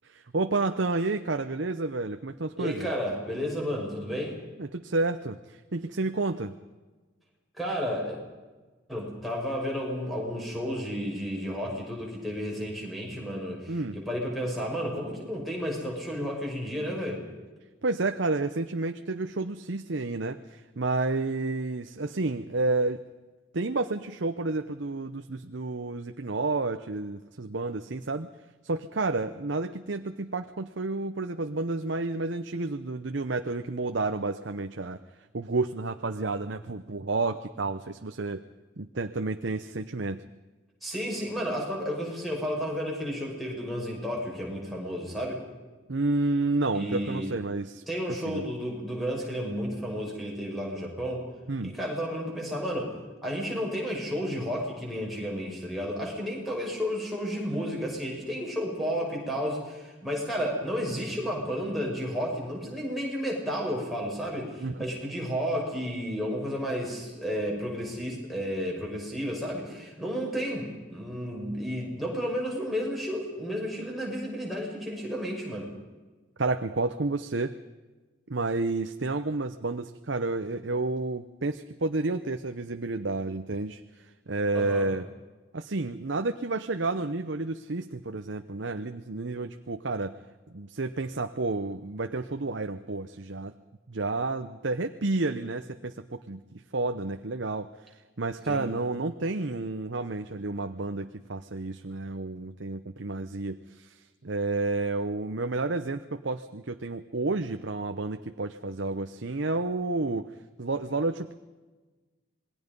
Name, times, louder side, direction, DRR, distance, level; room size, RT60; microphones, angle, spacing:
voice 1, 0.0-2.9 4.6-6.5 13.7-14.0 17.8-23.0 23.5-28.3 28.6-35.0 35.3-38.4 38.8-40.2 45.9-47.8 48.3-48.4 51.5-51.8 64.6-64.8 76.4-77.6 78.3-85.1 85.5-90.2 90.5-93.5 93.9-110.3 110.6-111.3, right 3 dB, 60° right, 7 dB, 0.8 m, -30 dB
voice 2, 2.6-4.4 7.5-8.2 8.9-17.3 40.8-45.4 46.7-47.3 47.9-51.3 51.6-75.7 84.5-84.9 98.4-98.7, equal, ahead, -2 dB, 6.1 m, -32 dB
27.5 x 21.0 x 5.4 m, 1.3 s
head